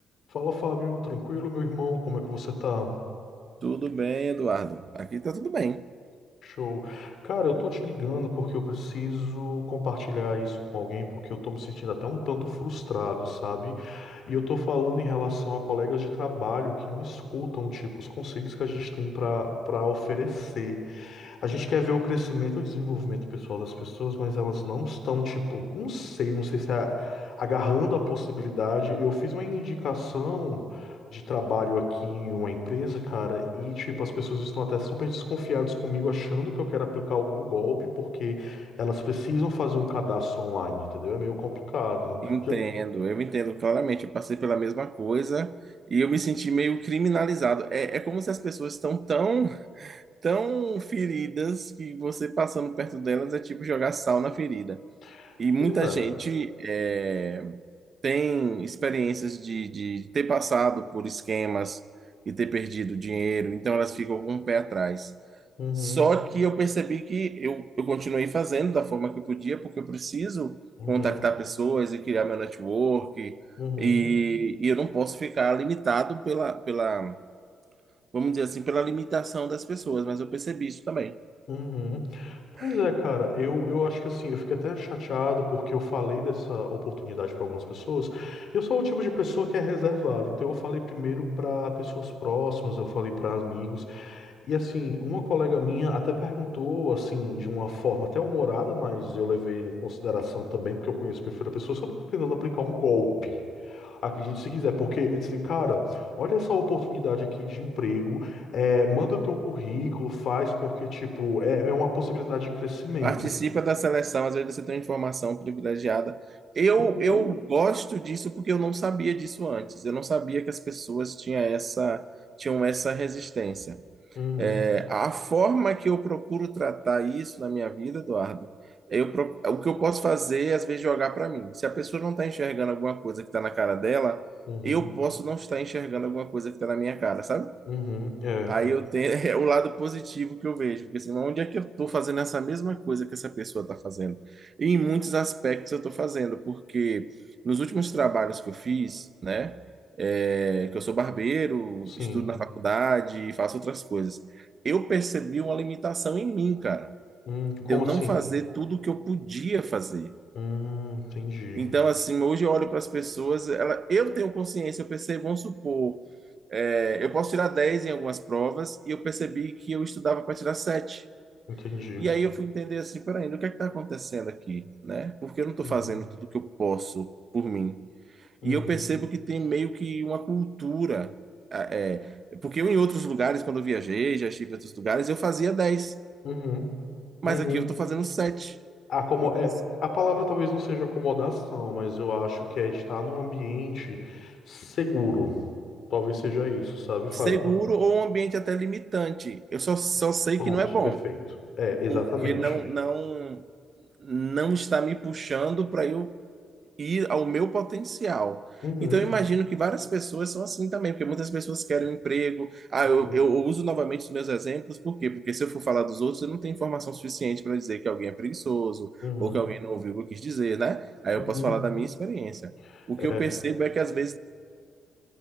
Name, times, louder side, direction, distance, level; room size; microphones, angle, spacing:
voice 1, 0.3-3.0 6.4-42.6 55.0-55.3 55.6-56.0 65.6-66.0 70.8-71.2 73.6-74.1 81.5-103.4 103.7-113.1 116.8-117.3 124.2-124.6 134.5-134.8 137.7-138.6 151.9-152.3 157.3-158.2 160.3-161.7 171.5-172.1 175.6-175.9 178.4-178.8 186.2-186.7 187.2-187.6 188.9-195.4 195.9-197.4 200.4-201.2 201.6-202.6 208.6-209.0 213.0-213.2 219.0-219.4 221.1-221.6 222.7-223.3, left 4 dB, 65° left, 3.8 m, -29 dB
voice 2, 3.6-5.9 42.2-54.8 55.4-57.6 58.0-61.8 62.3-65.2 65.8-70.6 70.9-73.4 73.8-77.2 78.1-81.2 82.6-82.7 113.0-116.2 116.5-122.1 122.4-123.8 124.4-128.5 128.9-134.3 134.6-137.5 138.5-147.1 147.4-149.6 150.0-156.9 157.7-160.1 161.5-166.0 166.5-171.0 172.0-176.1 176.3-177.9 178.4-181.2 181.5-185.9 187.2-188.6 189.3-189.5 197.2-201.0 201.9-203.4 204.0-206.2 206.8-208.5 208.8-218.9 219.2-222.5 222.9-224.2, right 5 dB, 45° right, 0.9 m, -28 dB
28.0 x 25.5 x 6.0 m
cardioid pair, 90°, 0 cm